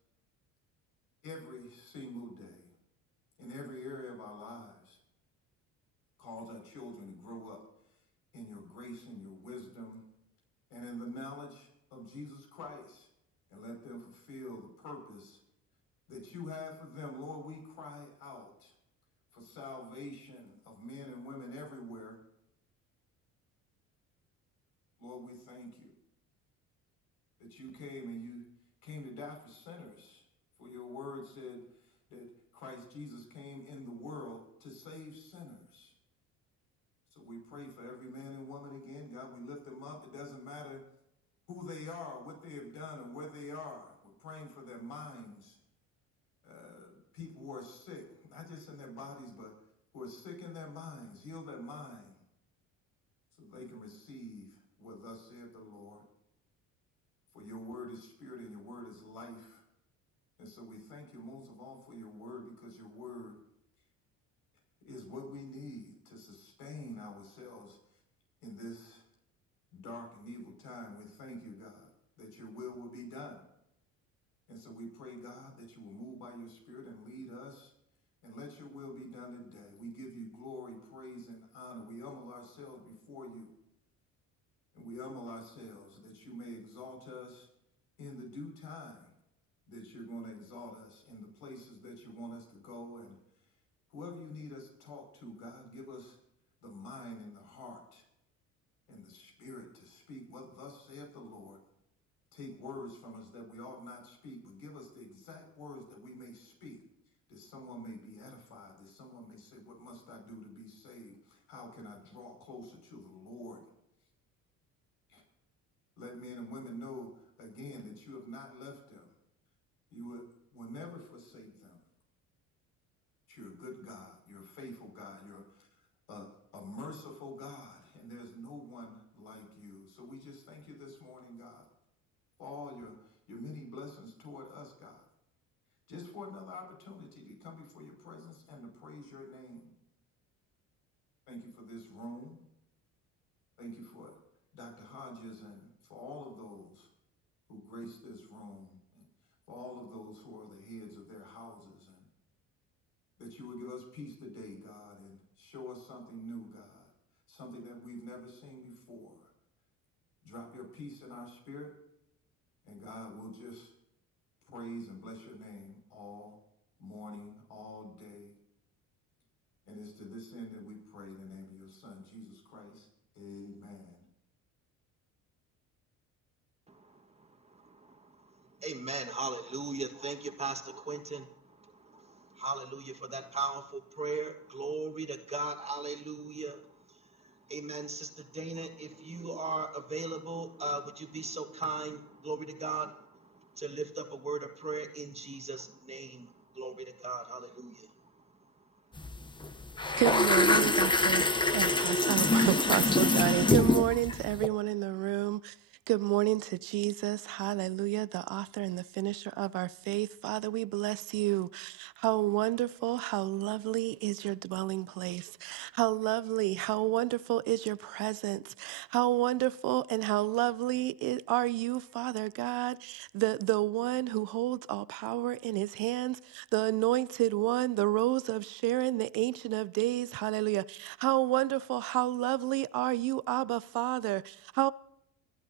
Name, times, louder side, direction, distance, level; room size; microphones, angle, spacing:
voice 1, 1.2-2.8 3.4-5.0 6.2-7.6 8.3-10.0 10.7-13.1 13.5-15.4 16.1-18.7 19.3-22.2 25.0-25.9 27.4-28.5 28.8-30.2 30.6-35.9 37.1-40.8 41.5-45.6 46.4-49.5 49.9-52.2 53.4-56.0 57.3-59.6 60.4-63.4 64.9-67.8 68.4-69.0 69.7-71.9 72.2-73.4 74.5-77.7 78.2-83.5 84.7-87.5 88.0-89.1 89.7-93.2 93.9-96.2 96.6-98.0 98.9-101.6 102.3-106.8 107.3-113.7 115.1-115.2 116.0-119.2 119.9-120.3 120.5-121.8 123.3-125.7 126.1-131.7 132.4-135.0 135.9-139.7 141.3-142.4 143.6-144.2 144.5-146.9 147.5-149.1 149.5-152.1 153.2-156.9 157.3-159.3 160.2-161.7 162.6-163.7 164.5-166.4 166.8-168.3 169.7-172.9 173.1-174.1, left 1 dB, 80° left, 5.8 m, -47 dB
voice 2, 176.7-186.6 186.9-197.9, right 3 dB, 15° right, 1.6 m, -38 dB
sound 1, 199.0-199.2 199.4-204.5, left 2 dB, 10° left, 0.8 m, -25 dB
voice 3, 200.0-201.3 201.5-205.5 205.9-234.7, right 17 dB, 60° right, 0.5 m, -30 dB
26.0 x 12.0 x 2.8 m
supercardioid pair, 70°, 38 cm